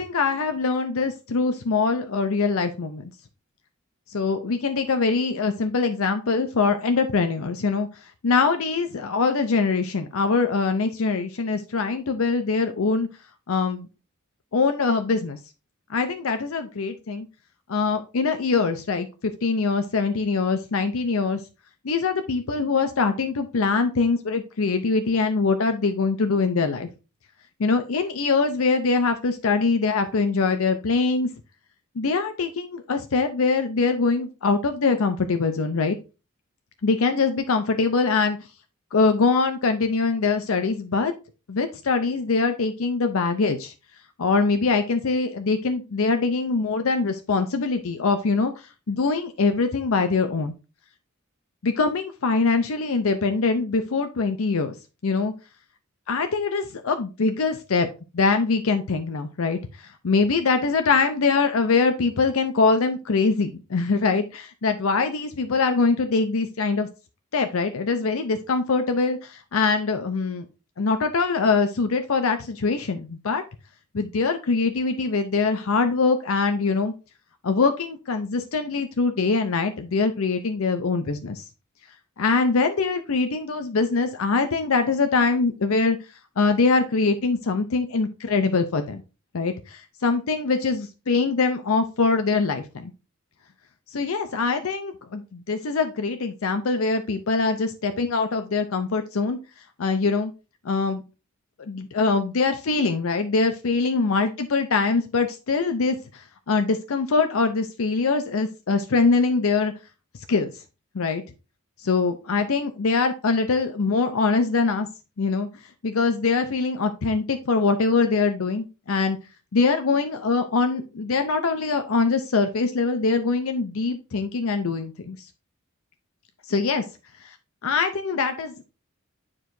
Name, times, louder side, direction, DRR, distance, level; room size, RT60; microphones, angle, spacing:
voice 1, 0.0-3.1 4.1-7.9 8.2-13.1 13.5-13.9 14.5-15.4 15.9-17.3 17.7-21.4 21.8-26.9 27.6-31.3 32.0-36.0 36.8-38.4 38.9-41.1 41.5-43.7 44.2-50.5 51.6-54.7 55.0-55.3 56.1-57.9 58.1-66.9 67.3-70.4 70.8-73.4 73.9-76.9 77.4-81.5 82.2-86.0 86.4-89.0 89.3-92.9 93.9-99.4 99.8-100.3 100.6-101.0 101.7-109.7 110.3-110.5 110.9-111.2 111.8-114.9 115.2-115.5 115.8-119.2 119.5-125.2 126.5-126.8 127.2-127.3 127.6-128.6, left 4 dB, 80° left, 7 dB, 0.6 m, -23 dB
9.7 x 4.6 x 2.6 m, 0.30 s
head